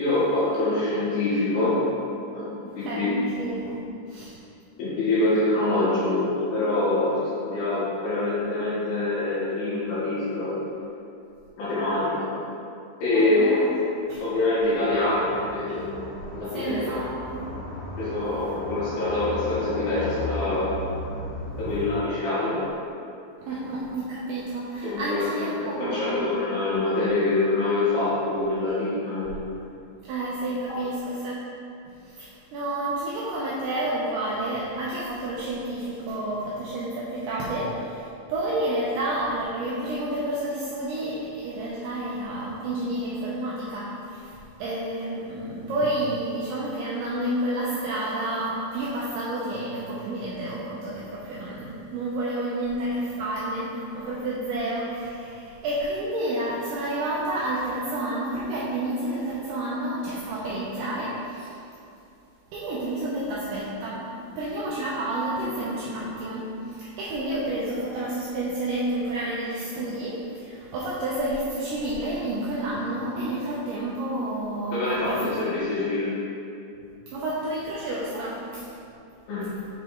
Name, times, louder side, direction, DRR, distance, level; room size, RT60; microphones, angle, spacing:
voice 1, 0.0-1.8 2.3-2.5 2.8-3.1 4.8-6.2 6.5-10.5 11.6-12.3 13.0-13.6 14.2-15.8 16.3-17.0 18.0-20.7 21.6-22.6 24.8-25.5 25.8-29.3 30.7-30.8 74.7-76.1 79.3-79.4, left 2 dB, 80° left, -13 dB, 3.2 m, -25 dB
voice 2, 2.6-3.8 4.1-4.4 13.1-13.7 14.1-14.2 16.5-17.5 21.7-21.8 23.4-26.3 30.0-31.4 31.9-61.6 62.5-64.1 64.4-75.3 77.1-78.7, right 1 dB, 75° right, -6 dB, 2.2 m, -30 dB
sound 1, 14.8-21.8, left 2 dB, 50° left, 1.9 m, -36 dB
6.9 x 4.8 x 3.6 m, 2.6 s
omnidirectional pair, 4.2 m